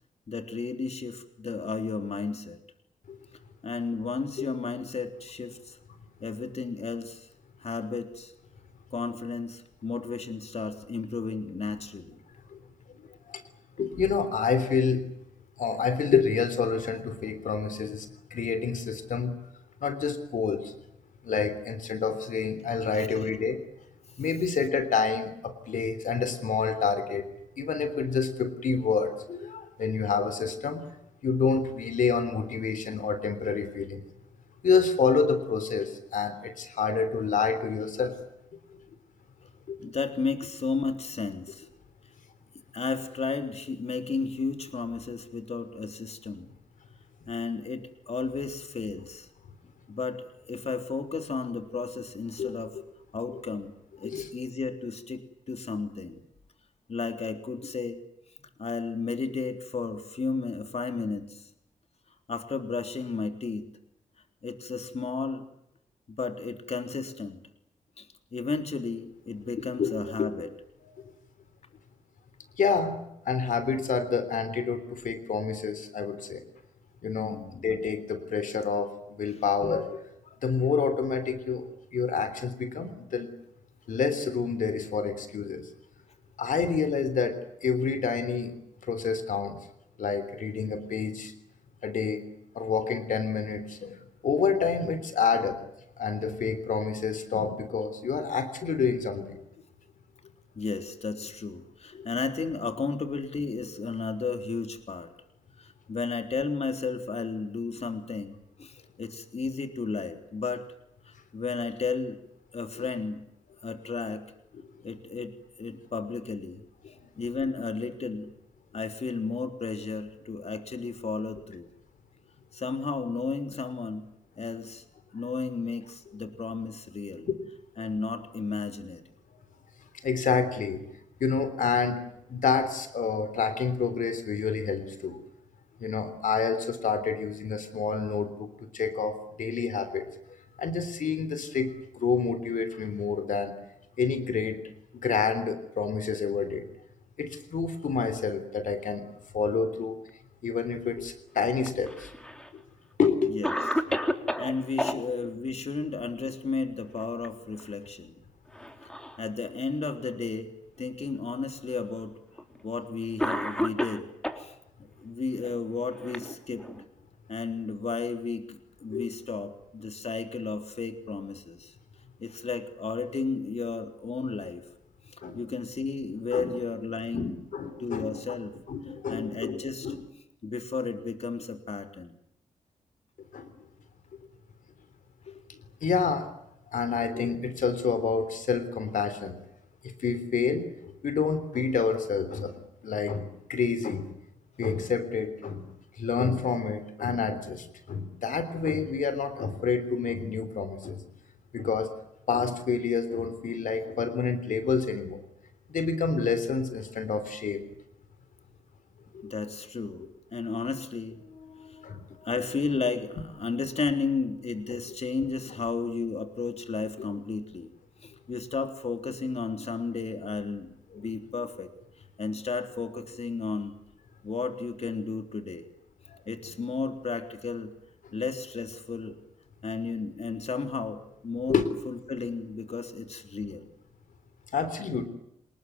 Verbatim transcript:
that really shift the, uh, your mindset. And once your mindset shifts, everything else, habits, confidence, motivation starts improving naturally. You know, I feel, uh, I feel the real solution to fake promises is creating system, not just goals. Like instead of saying I'll write every day, maybe set a time, a place, and a small target. Even if it's just fifty words, when you have a system, you don't rely on motivation or temporary feelings. You just follow the process, and it's harder to lie to yourself. That makes so much sense. I've tried hu- making huge promises without a system, and it always fails. But if I focus on the process instead of outcome, it's easier to stick to something. Like I could say, I'll meditate for few mi- five minutes after brushing my teeth. It's a small, but it consistent. Eventually, it becomes a habit. Yeah, and habits are the antidote to fake promises, I would say. You know, they take the pressure off willpower. The more automatic you your actions become, the less room there is for excuses. I realize that every tiny process counts, like reading a page a day or walking ten minutes. Over time, it's add up, and the fake promises stop because you are actually doing something. Yes, that's true. And I think accountability is another huge part. When I tell myself I'll do something, it's easy to lie. But when I tell a friend a track, it, it, it publicly, even a little, I feel more pressure to actually follow through. Somehow, knowing someone else, knowing makes the promise real and not imaginary. Exactly, you know, and that's uh, tracking progress visually helps too. You know, I also started using a small notebook to check off daily habits, and just seeing the streak grow motivates me more than any great grand promises ever did. It's proof to myself that I can follow through even if it's tiny steps. Yes, and we, sh- uh, we shouldn't underestimate the power of reflection. At the end of the day, thinking honestly about what we, ha- we did, we, uh, what we skipped, and why we, we stopped the cycle of fake promises. It's like auditing your own life. You can see where you're lying to yourself and adjust before it becomes a pattern. Yeah, and I think it's also about self compassion. If we fail, we don't beat ourselves up like crazy. We accept it, learn from it, and adjust. That way, we are not afraid to make new promises because past failures don't feel like permanent labels anymore. They become lessons instead of shame. That's true. And honestly, I feel like understanding it this changes how you approach life completely. You stop focusing on someday I'll be perfect and start focusing on what you can do today. It's more practical, less stressful, and you, and somehow more fulfilling because it's real. Absolute.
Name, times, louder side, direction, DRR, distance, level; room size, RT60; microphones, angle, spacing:
voice 1, 0.3-2.6 3.6-5.8 6.2-7.3 7.6-8.3 8.9-12.2 23.0-23.1 39.8-41.7 42.7-46.5 47.3-49.3 49.9-52.8 53.1-53.7 54.0-56.2 56.9-58.0 58.4-61.5 62.3-63.7 64.4-65.5 66.1-67.4 68.0-68.1 68.3-70.5 77.2-77.6 79.3-79.4 100.5-105.1 105.6-110.6 111.1-112.2 112.5-113.2 113.6-114.3 114.8-116.6 117.2-118.3 118.7-121.7 122.5-124.1 124.4-124.8 125.1-127.3 127.8-129.0 153.3-153.5 154.3-158.2 158.8-158.9 159.2-160.5 160.8-162.2 162.6-164.1 164.4-166.7 167.3-171.7 172.2-174.6 175.1-177.4 177.8-178.5 179.1-179.9 180.4-182.1 209.2-217.7 218.0-221.7 222.2-223.7 224.2-225.7 226.3-227.7 228.1-229.2 229.6-231.6 231.9-233.7, left 4 dB, 50° left, 7 dB, 3.5 m, -33 dB
voice 2, 13.8-15.0 15.6-19.3 19.8-20.7 21.2-23.6 24.2-27.2 27.6-30.8 31.2-34.0 34.6-38.1 39.7-39.8 52.4-52.5 54.0-54.3 69.8-69.9 70.2-70.3 72.6-73.0 73.3-76.4 77.0-80.0 80.4-83.3 83.9-85.6 86.4-88.6 88.9-89.6 90.0-91.3 91.8-92.2 92.6-94.0 94.2-95.6 96.0-99.4 102.0-102.1 130.0-130.8 131.2-132.0 132.3-135.2 135.8-140.0 140.6-141.7 141.9-143.5 144.0-144.6 145.0-146.6 147.2-149.0 149.3-150.0 150.4-152.1 153.0-153.4 154.8-155.0 168.9-169.1 175.2-175.4 176.3-176.4 177.1-178.2 178.7-179.6 179.8-180.0 183.3-183.5 185.8-186.3 186.7-189.4 190.0-192.5 192.8-194.1 194.6-195.7 196.0-201.0 201.5-201.9 202.3-205.2 205.7-207.6 211.8-212.0 231.5-231.6 234.5-235.0, left 5 dB, 75° left, 11 dB, 3.4 m, -28 dB
Cough, 151.6-152.5 153.0-153.1 153.4-155.0 156.8-157.3 157.6-157.7 158.5-159.2 160.0-160.1 161.2-161.3 162.4-162.6 163.2-164.5 165.4-166.9, equal, 5° left, 3.7 m, -31 dB
26.5 x 20.5 x 9.6 m, 0.78 s
cardioid pair, 75°, 14 cm